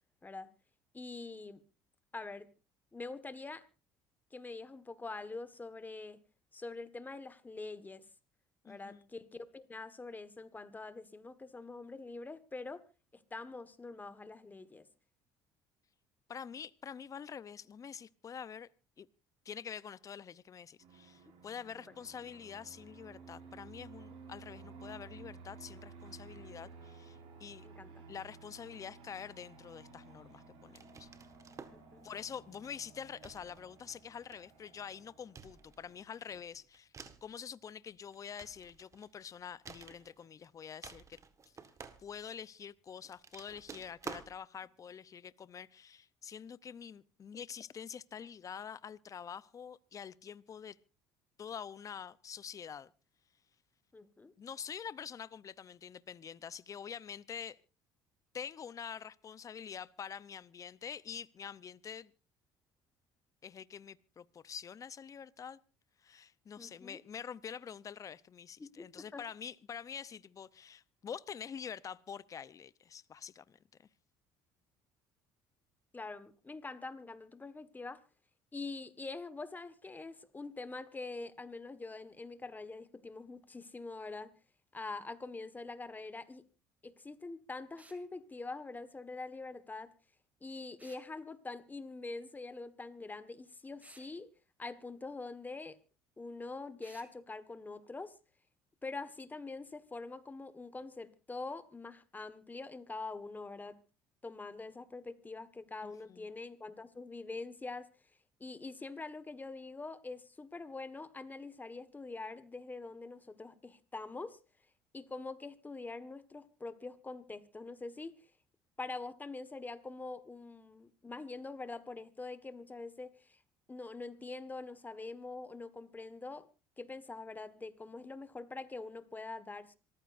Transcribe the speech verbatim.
¿verdad? Y, a ver, me gustaría que me digas un poco algo sobre, sobre el tema de las leyes, ¿verdad? Ujú. ¿Qué, qué opinas sobre eso en cuanto a decimos que somos hombres libres, pero estamos normados a las leyes? Para mí, para mí va al revés. Vos me decís, puede haber, y tiene que ver con esto de las leyes que me decís, puede haber Súper. responsabilidad sin libertad. Para mí es un, al revés, no puede haber libertad sin responsabilidad Me y encanta. la responsabilidad es caer dentro de estas normas que ponemos. Ujú. Por eso vos me hiciste, al re- o sea, la pregunta sé que es al revés, pero yo ahí no computo, para mí es al revés. ¿Cómo se supone que yo voy a decir, yo como persona libre, entre comillas, voy a decir que puedo elegir cosas, puedo elegir a qué hora trabajar, puedo elegir qué comer, siendo que mi, mi existencia está ligada al trabajo y al tiempo de toda una sociedad? Ujú. No soy una persona completamente independiente, así que obviamente tengo una responsabilidad para mi ambiente y mi ambiente es el que me proporciona esa libertad. No sé, me, Ujú. me rompió la pregunta al revés que me hiciste. Entonces, para mí, para mí es así, tipo, vos tenés libertad porque hay leyes, básicamente. Claro, me encanta, me encanta tu perspectiva. Y, y es, vos sabes que es un tema que al menos yo en, en mi carrera ya discutimos muchísimo ahora a, a comienzo de la carrera y existen tantas perspectivas, ¿verdad?, sobre la libertad y, y es algo tan inmenso y algo tan grande y sí o sí hay puntos donde uno llega a chocar con otros, pero así también se forma como un concepto más amplio en cada uno, ¿verdad? Tomando esas perspectivas que cada uno Ujú. tiene en cuanto a sus vivencias. Y, y siempre algo que yo digo es súper bueno analizar y estudiar desde donde nosotros estamos y como que estudiar nuestros propios contextos. No sé si para vos también sería como un, más yendo, ¿verdad? Por esto de que muchas veces no, no entiendo, no sabemos o no comprendo. ¿Qué pensás, verdad? De cómo es lo mejor para que uno pueda dar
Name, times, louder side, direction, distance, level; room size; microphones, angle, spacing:
voice 1, 0.9-1.6 2.1-2.5 2.9-3.6 4.3-6.2 6.5-8.0 8.6-12.8 13.1-14.8 27.6-28.0 31.7-32.1 53.9-54.3 66.6-67.0 68.6-69.2 75.9-78.0 78.5-84.3 84.7-86.4 86.8-89.9 90.4-94.3 94.6-95.8 96.2-98.2 98.8-103.8 104.2-107.9 108.4-114.4 114.9-118.1 118.8-123.4 123.7-126.5 126.8-129.7, left 3 dB, 20° left, 1.5 m, -45 dB
voice 2, 8.6-9.1 16.3-18.7 19.0-19.1 19.4-27.7 28.1-31.1 32.0-36.9 37.2-41.2 42.0-50.8 51.4-52.9 54.4-57.6 58.3-62.1 63.4-65.6 66.0-73.9 105.8-106.3, left 7 dB, 35° left, 0.7 m, -46 dB
Fixed-wing aircraft airplane, 20.8-36.0, right 4 dB, 75° right, 5.6 m, -55 dB
gamepad video game controller, 30.8-31.8 32.6-32.8 33.2-33.9 34.3-34.8 35.3-37.3 38.0-39.2 39.7-40.5 40.7-42.4 43.0-44.3, right 5 dB, 30° right, 1.6 m, -51 dB
sound 1, 87.8-88.0 90.8-91.1 93.8-94.1 96.8-97.1, right 2 dB, 15° right, 1.9 m, -58 dB
26.5 x 14.5 x 2.6 m
cardioid pair, 100°, 10 cm